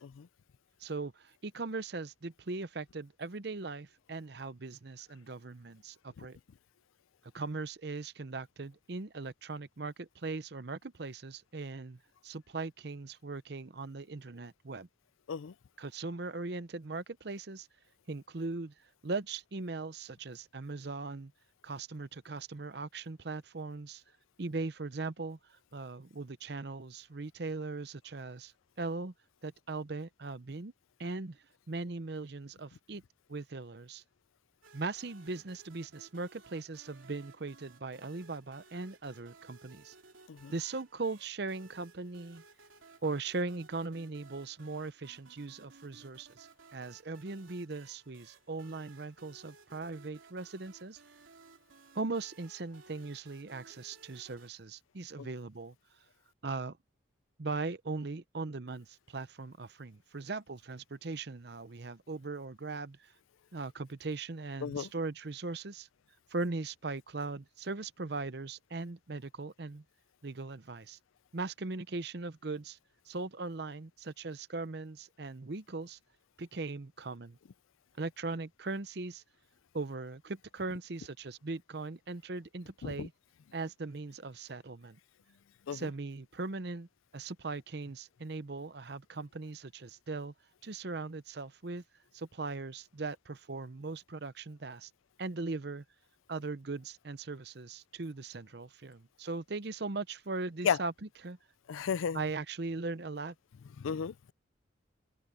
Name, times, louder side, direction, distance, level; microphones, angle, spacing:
voice 1, 0.8-6.4 7.3-14.9 15.8-17.7 18.1-18.7 19.0-21.3 21.6-24.0 24.4-28.5 28.8-29.1 29.4-30.7 31.0-33.0 33.3-34.0 34.7-39.9 40.5-42.4 43.0-51.0 51.9-55.7 56.4-56.8 57.4-63.1 63.5-65.9 66.3-69.8 70.2-71.0 71.3-72.8 73.1-76.0 76.4-77.4 78.0-79.2 79.7-83.1 83.5-85.0 85.7-86.9 87.1-90.3 90.6-91.8 92.1-94.9 95.2-95.8 96.3-100.9 101.2-101.4 102.1-103.3, right 3 dB, 55° right, 0.7 m, -39 dB
sound 1, 34.6-54.5, right 4 dB, 85° right, 3.2 m, -59 dB
voice 2, 101.7-102.2 103.8-104.3, left 7 dB, 90° left, 0.4 m, -34 dB
head